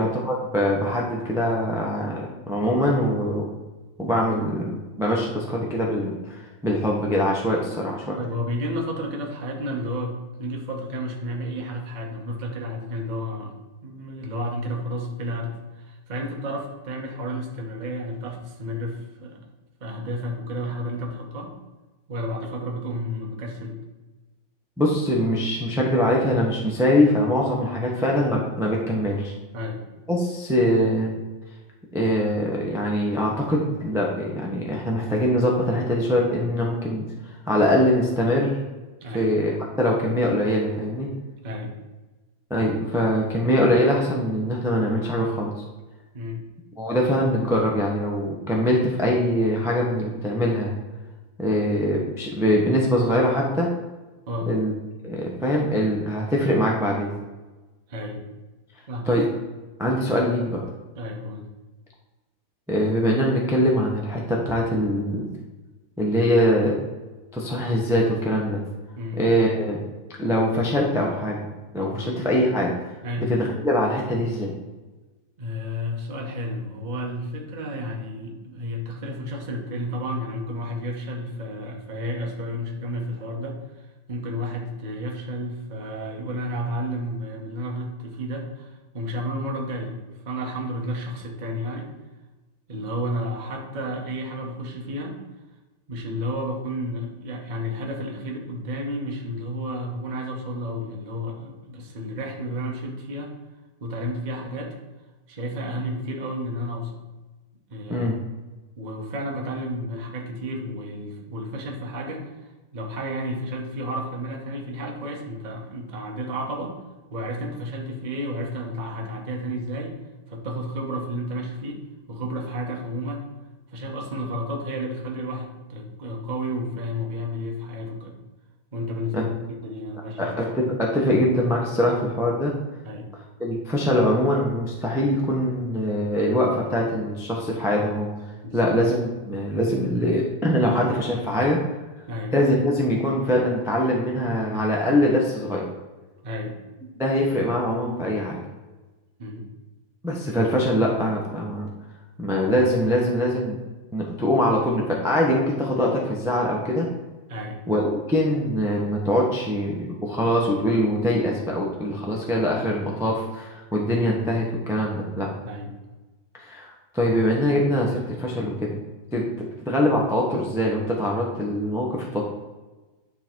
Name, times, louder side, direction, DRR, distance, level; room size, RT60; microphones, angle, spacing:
voice 1, 0.0-3.4 4.0-8.2 24.8-29.3 30.1-31.2 31.9-38.6 39.1-41.1 42.5-45.5 46.8-50.7 51.4-53.7 54.5-54.7 55.0-57.1 59.1-59.3 59.8-60.6 62.7-65.3 66.0-66.7 67.3-68.6 69.2-69.8 70.2-71.5 71.7-72.7 73.2-74.5 107.9-108.2 129.1-129.2 130.2-132.5 133.4-138.1 138.5-141.6 142.3-145.6 147.0-148.4 150.0-151.7 152.2-153.6 153.9-156.9 157.7-165.3 166.4-168.7 169.1-172.3, equal, ahead, -2 dB, 0.8 m, -23 dB
voice 2, 8.2-13.6 13.8-19.4 19.8-21.5 22.1-23.8 29.5-29.8 39.0-39.3 41.4-41.7 46.1-46.4 54.3-54.6 57.9-58.2 58.9-59.1 61.0-61.5 69.0-69.2 71.9-72.2 73.0-73.3 75.4-83.8 84.1-90.0 90.2-91.9 92.7-95.2 95.9-103.3 103.8-104.7 105.3-107.0 107.7-108.1 108.8-112.3 112.7-116.8 117.1-120.0 120.3-121.8 122.1-123.3 123.7-128.1 128.7-130.3 130.6-130.7 132.8-133.1 138.4-138.7 142.1-142.3 146.2-146.6 149.2-149.5 157.3-157.6 165.4-165.8, equal, 30° right, 1 dB, 0.9 m, -31 dB
9.7 x 4.1 x 4.6 m, 1.2 s
omnidirectional pair, 2.1 m